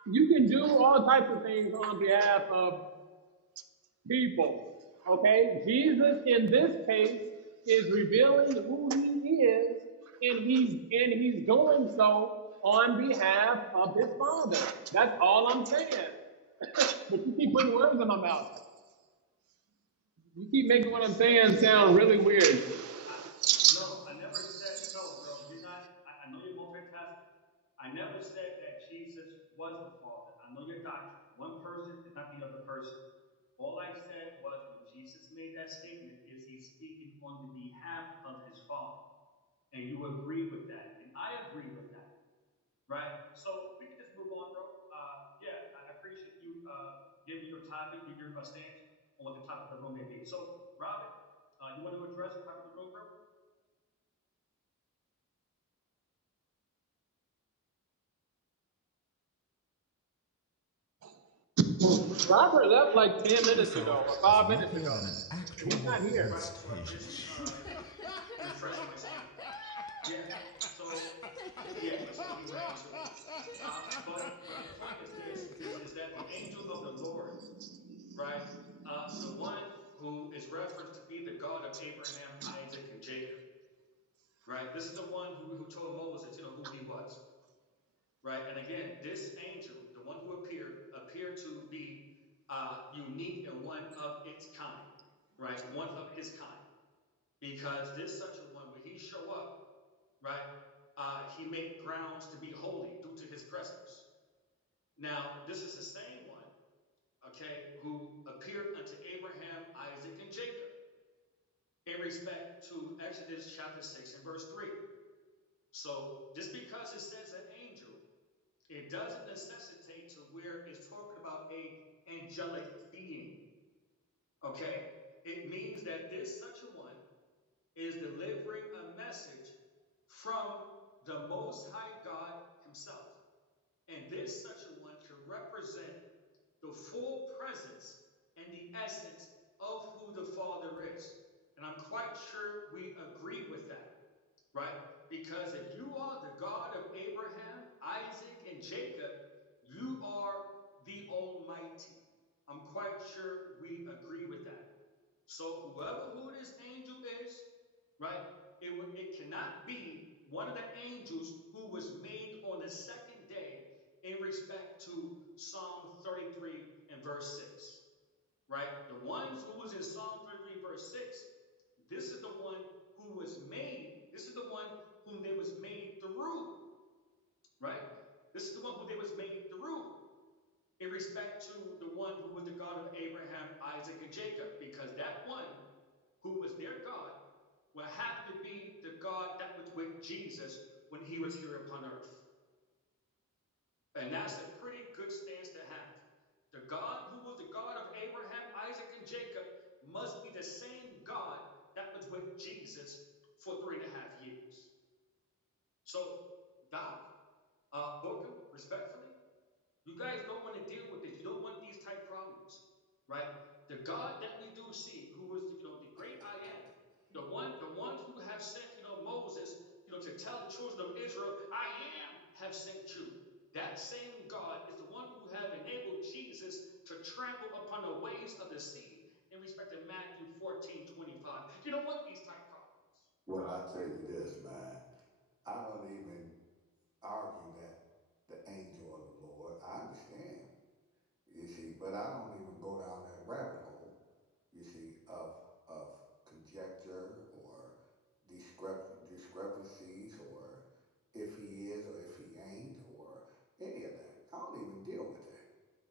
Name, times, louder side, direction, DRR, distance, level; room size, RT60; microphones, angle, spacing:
voice 1, 0.1-2.8 4.1-4.6 5.1-7.2 7.7-9.8 10.2-12.3 12.6-16.1 16.6-18.4 20.4-23.1 23.4-23.8 61.8-65.3 65.6-66.3 77.8-78.2 79.2-79.3 82.4-82.5, right 6 dB, 80° right, 11 dB, 0.5 m, -26 dB
voice 2, 21.0-21.4 22.0-22.2 23.0-23.2 23.7-27.1 27.8-31.0 31.3-32.9 33.6-38.9 39.7-42.1 42.9-46.9 47.3-48.7 49.2-50.5 50.8-51.1 51.6-53.1 65.3-66.0 66.3-67.6 68.4-69.3 70.0-70.3 70.7-71.1 71.6-73.0 73.6-77.3 78.1-78.5 78.8-83.4 84.5-87.2 88.2-92.0 92.5-94.8 95.4-96.6 97.4-99.4 100.2-100.4 101.0-104.0 105.0-106.5 107.2-110.7 111.9-114.7 115.7-118.0 118.7-121.7 122.1-122.6 122.9-123.4 124.4-124.8 125.2-127.0 127.7-129.5 130.1-130.6 131.0-132.3 132.6-133.0 133.9-135.9 136.6-137.9 138.4-139.3 139.6-141.1 141.6-143.8 144.5-144.7 145.1-149.1 149.6-150.4 150.8-152.0 152.5-154.6 155.3-157.4 158.0-158.2 158.6-163.6 164.0-165.1 165.4-167.8 168.5-171.2 171.9-172.6 173.0-173.9 174.1-174.7 175.1-176.5 177.6-177.8 178.3-179.9 180.8-185.6 186.2-187.1 187.7-189.5 189.7-190.6 190.9-192.2 193.9-195.9 196.5-199.4 199.8-201.4 201.7-203.0 203.4-204.7 205.9-206.1 206.7-206.9 207.7-209.1 209.8-212.6 213.1-213.3 213.7-216.6 217.1-219.5 219.9-223.1 223.5-226.6 226.8-229.0 229.3-232.7, left 2 dB, 65° left, -1 dB, 1.8 m, -44 dB
Laughter, 63.3-76.3 76.5-76.6, left 3 dB, 15° left, 0.4 m, -43 dB
voice 3, 233.3-235.0 235.4-236.3 237.0-237.7 238.3-240.4 241.3-243.9 244.5-247.7 248.2-250.6 251.1-255.6, right 1 dB, 20° right, -4 dB, 1.7 m, -47 dB
11.5 x 5.0 x 2.9 m, 1.4 s
head